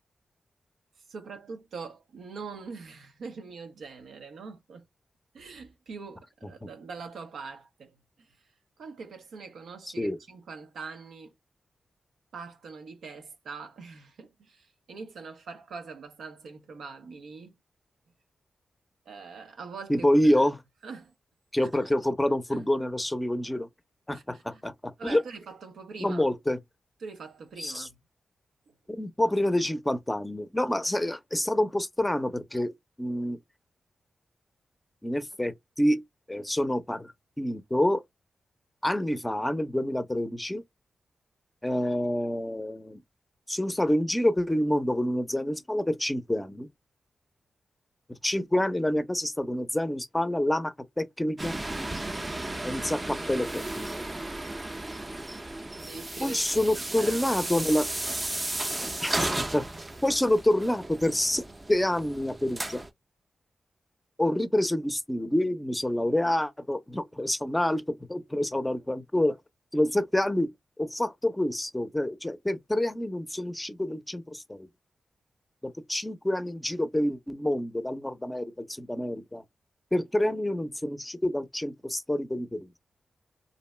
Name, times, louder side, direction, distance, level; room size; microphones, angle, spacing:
voice 1, 1.1-4.9 5.3-8.4 8.8-11.3 12.3-17.6 19.1-20.3 20.8-21.1 21.6-21.8 22.5-22.7 24.1-24.6 25.0-26.2 27.0-28.0 28.7-28.8 55.7-57.5, right 4 dB, 85° right, 0.5 m, -43 dB
voice 2, 19.9-20.6 21.5-23.7 24.1-25.2 26.0-26.6 27.6-27.9 28.9-32.7 33.0-33.4 35.0-36.0 36.3-37.1 37.4-38.0 38.8-40.6 41.6-43.0 43.5-46.7 48.1-51.6 52.6-53.9 56.2-57.9 59.0-59.3 59.5-59.6 60.0-62.8 64.2-69.4 69.7-70.5 70.8-74.7 75.6-79.4 79.9-82.7, left 1 dB, 15° left, 0.5 m, -27 dB
sound 1, 51.4-62.9, right 1 dB, 30° right, 0.5 m, -34 dB
2.6 x 2.1 x 3.1 m
cardioid pair, 45°, 0 cm